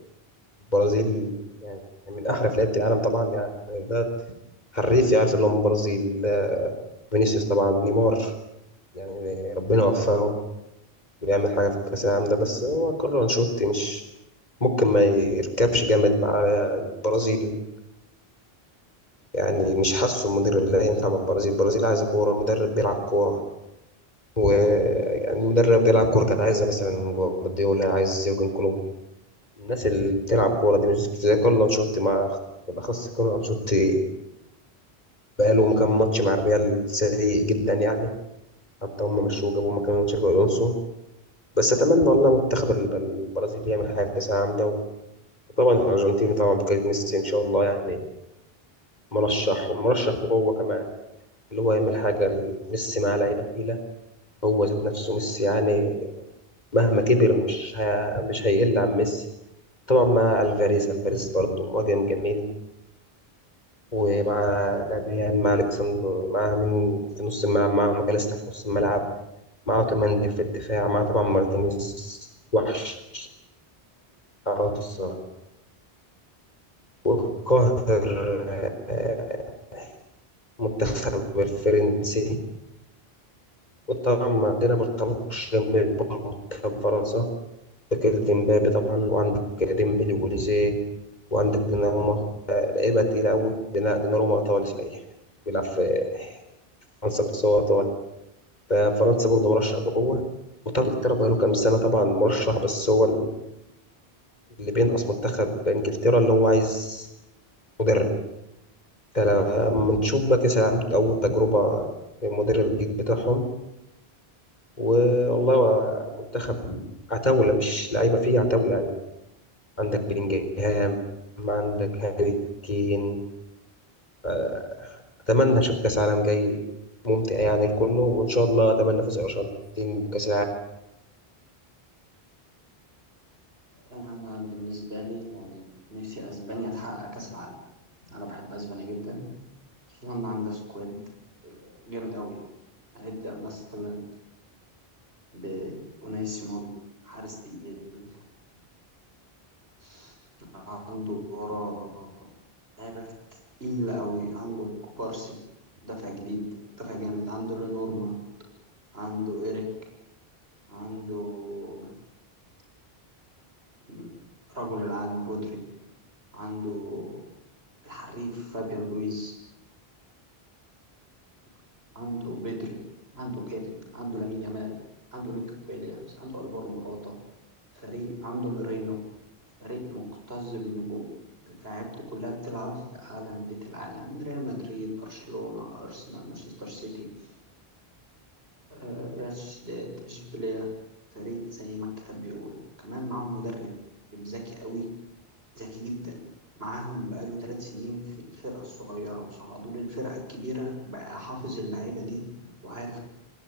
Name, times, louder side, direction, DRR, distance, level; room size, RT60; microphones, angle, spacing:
voice 1, 0.7-1.3 1.6-1.8 2.1-4.1 4.7-6.7 7.1-8.3 8.9-10.3 11.2-14.0 14.6-17.5 19.3-23.4 24.4-28.8 29.6-32.4 32.7-34.0 35.4-38.1 39.0-40.8 41.5-44.8 45.6-48.0 49.1-50.9 51.5-53.8 54.4-56.1 56.7-59.2 59.9-62.4 63.9-69.0 69.7-72.2 72.5-73.3 74.5-75.2 77.0-79.4 79.7-79.9 80.6-82.4 83.9-87.3 88.0-90.8 91.3-92.2 92.5-95.0 95.5-96.4 97.0-97.9 98.7-100.2 100.7-103.3 104.6-107.1 107.8-108.2 109.1-111.9 112.2-113.4 114.8-116.8 117.1-118.9 119.8-121.0 121.4-122.3 122.6-123.2 124.2-125.0 125.3-126.7 127.0-130.5, left 1 dB, 45° left, 7 dB, 4.3 m, -23 dB
voice 2, 133.7-137.5 138.1-139.3 139.9-141.0 141.4-142.5 142.9-144.0 145.3-146.8 147.0-148.2 149.8-150.2 150.5-152.3 152.8-155.4 155.8-156.5 156.8-158.2 158.9-159.7 160.7-161.9 163.9-164.1 164.5-165.6 166.3-167.2 167.8-169.3 171.9-172.8 173.1-174.8 175.1-177.2 177.7-179.0 179.6-181.1 181.4-187.3 188.7-190.7 191.1-193.7 194.1-194.9 195.5-196.3 196.6-203.0, equal, 80° right, 2 dB, 7.5 m, -35 dB
26.0 x 18.5 x 9.5 m, 0.86 s
omnidirectional pair, 1.0 m